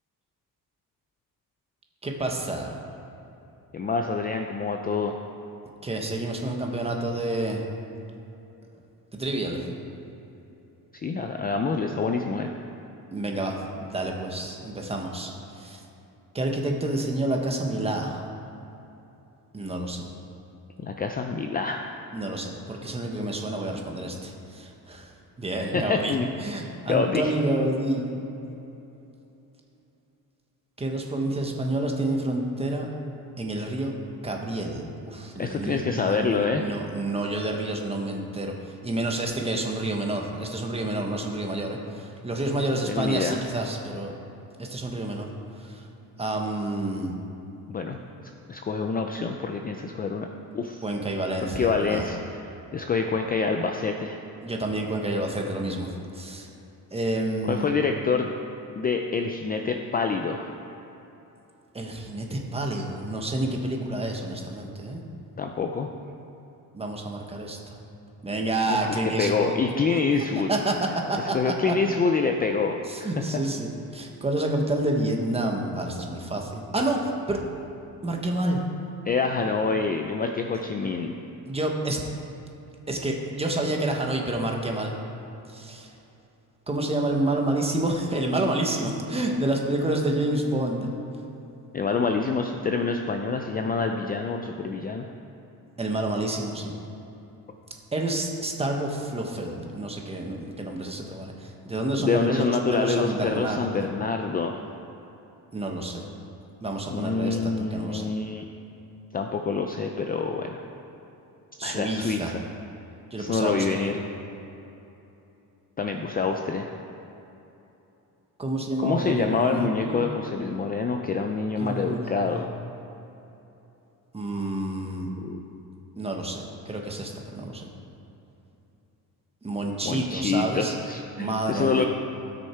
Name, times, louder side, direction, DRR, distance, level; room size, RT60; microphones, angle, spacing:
voice 1, 2.0-2.8 5.8-7.6 9.1-9.7 13.1-15.8 16.3-18.3 19.5-20.0 22.1-25.1 25.4-28.2 30.8-32.9 33.4-33.9 34.2-44.1 44.6-45.3 45.6-45.8 46.2-47.2 50.8-52.1 54.4-56.5 56.9-57.7 61.7-65.0 66.7-67.8 68.2-69.6 70.5-71.8 72.8-77.4 78.0-78.6 81.4-82.0 82.9-85.0 85.5-85.9 86.7-90.9 95.8-96.7 97.9-103.9 105.5-106.0 106.6-108.1 111.6-112.3 113.1-113.9 118.4-120.0 121.6-122.4 124.1-125.1 126.0-127.7 129.4-130.7 131.1-131.8, right 1 dB, 15° right, 1 dB, 1.2 m, -29 dB
voice 2, 3.7-5.2 10.9-12.5 20.8-21.9 25.6-26.3 26.9-27.3 35.4-36.6 42.9-43.4 47.7-50.3 50.5-50.8 51.6-52.4 52.7-54.2 57.4-58.3 58.8-60.5 65.4-65.9 68.7-70.5 71.3-73.1 79.1-81.1 91.7-95.1 102.0-104.6 106.9-108.5 109.1-110.6 111.6-112.3 113.2-113.9 115.8-116.7 118.8-122.5 125.2-125.4 129.8-131.8, left 4 dB, 25° left, 4 dB, 0.4 m, -26 dB
16.5 x 6.4 x 4.5 m, 2.9 s
cardioid pair, 140°, 37 cm